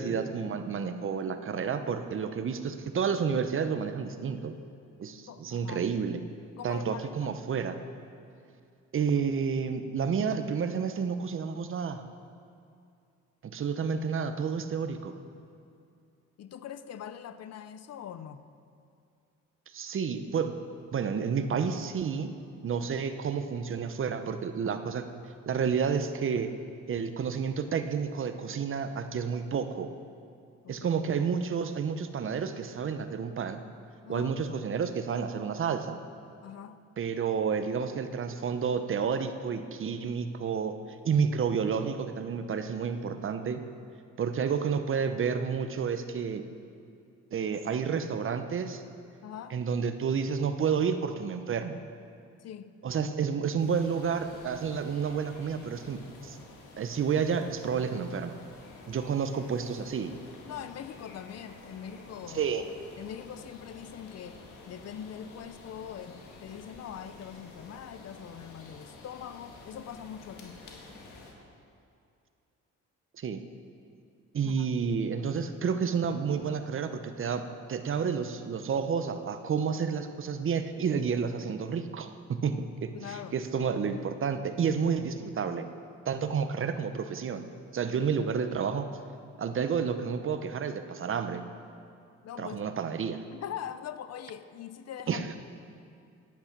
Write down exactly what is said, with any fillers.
universidad manejó la carrera, porque lo que he visto es que todas las universidades lo manejan distinto. Es, es increíble, tanto aquí como afuera. Eh, la mía, el primer semestre no cocinamos nada, absolutamente nada, todo es teórico. ¿Y tú crees que vale la pena eso o no? Sí, pues, bueno, en, en mi país sí, no sé cómo funciona afuera, porque la cosa, la realidad es que el conocimiento técnico de cocina aquí es muy poco. Es como que hay muchos, hay muchos panaderos que saben hacer un pan, o hay muchos cocineros que saben hacer una salsa. Pero eh, digamos que el trasfondo teórico y químico y microbiológico, que también me parece muy importante, porque algo que uno puede ver mucho es que eh, hay restaurantes Ajá. en donde tú dices no puedo ir porque me enfermo. Sí. O sea, es, es, es un buen lugar, hacen una buena comida, pero es que si voy allá es probable que me enferme. Yo conozco puestos así. No, en México también. En México, sí. En México siempre dicen que depende del puesto. Eh, te dicen, no, ahí te vas a enfermar, ahí te vas a volver mal del estómago. Eso pasa mucho aquí. Sí. Y entonces creo que es una muy buena carrera porque te, da, te, te abre los, los ojos a, a cómo hacer las cosas bien y seguirlas haciendo rico, que, claro. que es como lo importante. Y es muy disfrutable, tanto como carrera como profesión. O sea, yo en mi lugar de trabajo, de algo de lo que no me puedo quejar es de pasar hambre. No, trabajo pues, en una panadería. No, pues, oye, ¿y si te dejan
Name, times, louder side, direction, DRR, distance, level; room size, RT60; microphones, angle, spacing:
voice 1, 0.0-4.5 5.0-6.2 6.6-7.8 8.9-12.0 13.4-15.1 19.7-20.5 20.9-22.3 22.6-25.1 25.5-26.5 26.9-29.9 30.7-33.6 34.1-36.0 37.0-40.8 41.0-43.6 44.2-46.4 47.3-48.8 49.5-51.8 52.8-56.4 56.8-58.4 58.9-60.1 62.3-62.6 73.2-73.4 74.3-77.4 77.7-85.7 86.1-87.4 87.7-88.9 89.4-91.4 92.4-93.2 95.1-95.3, right 6 dB, 45° right, 9 dB, 0.7 m, -30 dB
voice 2, 5.3-5.9 6.6-7.4 16.4-18.5 30.6-30.9 34.0-34.3 36.4-36.8 49.2-49.6 52.4-52.7 60.4-62.5 63.0-64.4 64.7-70.6 74.4-74.7 82.9-83.3 92.2-92.7 93.3-95.4, left 9 dB, 55° left, 13 dB, 0.6 m, -42 dB
sound 1, 53.6-71.3, left 3 dB, 85° left, 1.7 m, -50 dB
10.5 x 8.8 x 5.9 m, 2.4 s
cardioid pair, 90°, 30 cm